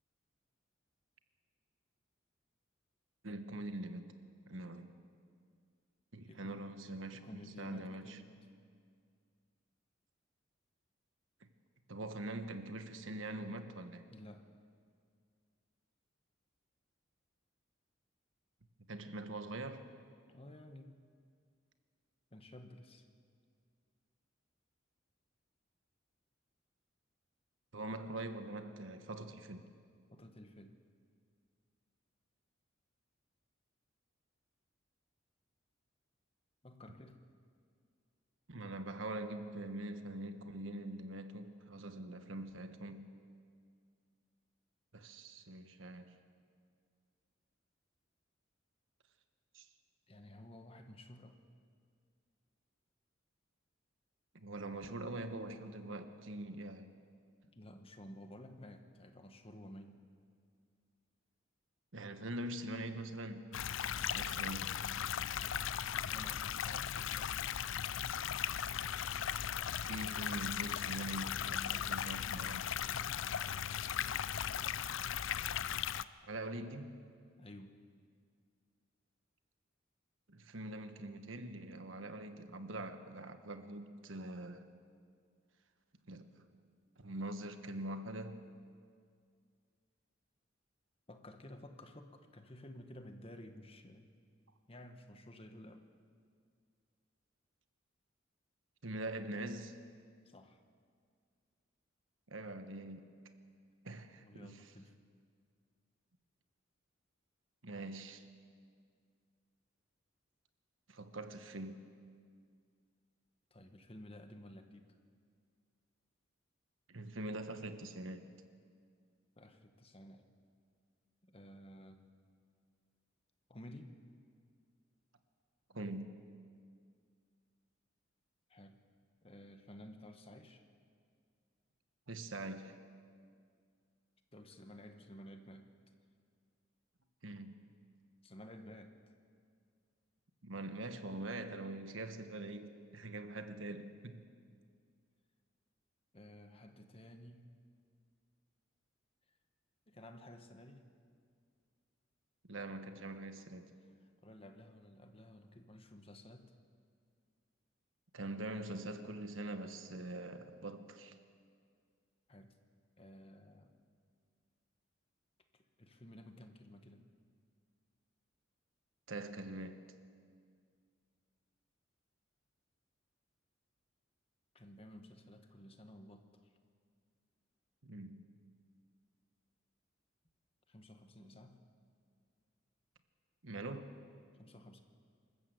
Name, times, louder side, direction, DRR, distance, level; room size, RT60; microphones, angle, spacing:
voice 1, 3.2-4.1 4.5-4.9 6.1-8.2 11.4-11.5 11.9-14.0 18.9-19.9 27.7-29.7 38.5-43.2 44.9-46.1 49.5-49.7 54.3-56.9 61.9-63.5 64.1-64.7 69.7-72.8 76.2-76.9 80.3-84.6 86.1-86.5 87.0-88.4 98.8-99.7 102.3-103.1 103.8-104.7 107.6-108.3 110.9-111.8 116.9-118.3 125.7-126.1 132.1-132.7 137.2-137.6 140.4-144.3 152.5-153.7 158.1-161.2 169.1-169.8 177.8-178.2 181.2-181.5 183.4-183.9, right 1 dB, 85° right, 8 dB, 1.3 m, -44 dB
voice 2, 6.3-6.7 7.1-8.5 14.1-14.5 20.3-20.9 22.3-23.1 30.1-30.8 36.6-37.2 50.1-51.4 57.5-60.0 63.7-64.6 65.9-67.4 71.7-71.9 76.5-76.6 77.4-77.8 91.1-94.1 94.7-95.9 100.2-100.6 104.1-104.9 113.5-114.9 119.4-120.3 121.2-122.0 123.5-124.0 128.5-128.8 129.2-130.6 134.3-135.7 138.2-139.0 146.1-147.5 149.3-149.4 149.9-150.8 154.0-156.5 162.3-162.6 163.0-163.7 165.5-167.1 174.5-176.5 180.7-181.6 184.4-184.8, left 1 dB, 30° left, 6 dB, 1.4 m, -54 dB
sound 1, 63.5-76.0, left 9 dB, 75° left, 0.5 m, -37 dB
26.0 x 13.5 x 7.9 m, 2.1 s
head